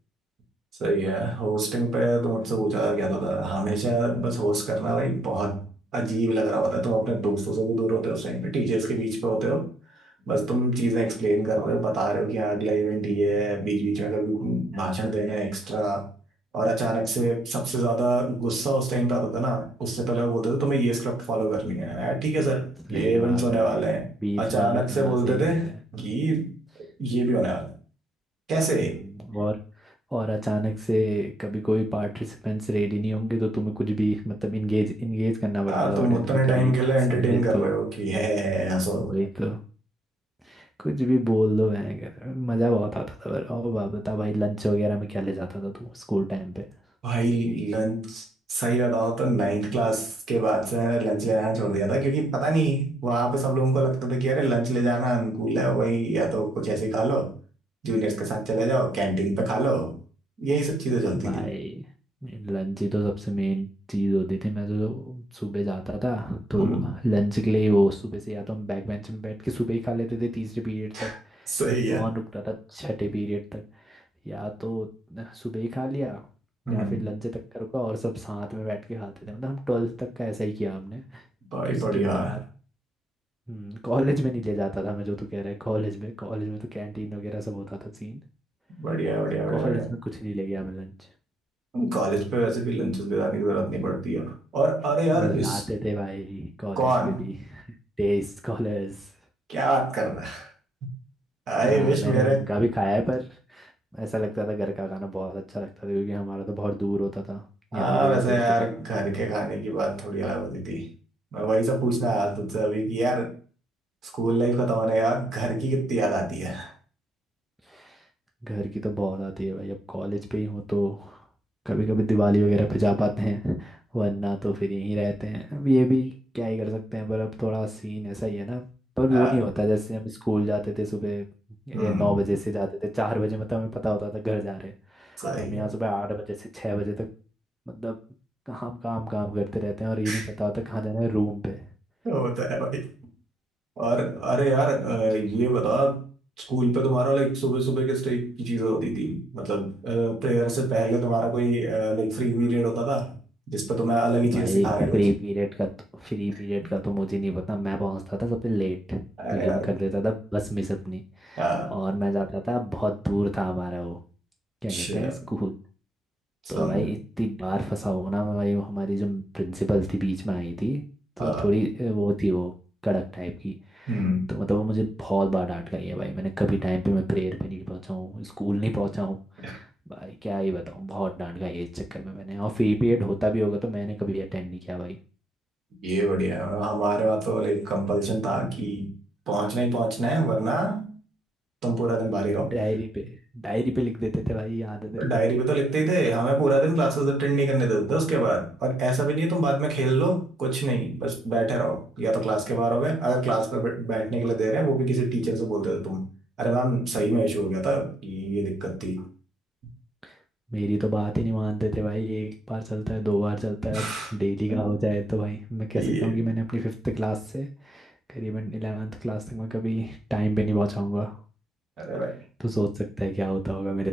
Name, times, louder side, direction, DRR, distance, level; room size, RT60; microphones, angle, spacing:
voice 1, 0.8-5.6 5.9-9.7 10.3-16.1 16.5-24.1 24.4-27.7 28.5-29.0 35.7-39.1 47.0-48.2 48.5-57.3 57.8-60.0 60.4-61.5 66.5-66.9 70.9-71.2 71.5-72.1 76.7-77.0 81.5-82.4 88.8-89.9 91.7-95.6 96.8-97.3 99.5-100.5 100.8-100.9 101.5-102.4 107.7-110.9 111.3-113.3 114.1-116.7 129.1-129.4 131.7-132.1 135.2-135.6 140.0-140.2 142.0-142.8 143.8-146.0 146.4-153.1 153.5-155.0 159.2-159.7 161.4-161.7 164.7-165.2 166.5-166.9 171.2-171.5 173.9-174.2 179.4-179.6 185.8-188.9 189.3-190.9 191.6-192.5 195.0-206.0 206.4-209.1 213.7-214.1 214.5-214.6 215.7-216.2 221.8-222.2, right 2 dB, 50° right, 2 dB, 1.1 m, -25 dB
voice 2, 22.9-23.7 24.2-25.6 28.8-28.9 29.2-37.7 39.0-39.6 40.4-46.7 61.1-61.8 62.2-71.5 71.9-76.2 76.7-81.2 82.0-82.4 83.5-88.2 89.5-90.9 95.1-97.7 98.0-99.1 101.6-107.5 107.7-108.4 112.4-112.5 117.7-118.0 118.4-121.2 121.7-128.7 129.0-131.3 131.7-137.1 137.7-138.0 138.5-141.7 154.2-159.0 159.3-161.4 161.7-164.0 164.6-165.5 166.5-170.8 171.2-172.5 172.8-174.0 174.3-185.0 192.5-193.1 193.3-195.2 210.0-210.2 210.5-221.2 222.4-223.9, right 1 dB, 5° right, 2 dB, 0.3 m, -28 dB
4.2 x 2.0 x 2.7 m, 0.38 s
cardioid pair, 125°, 0 cm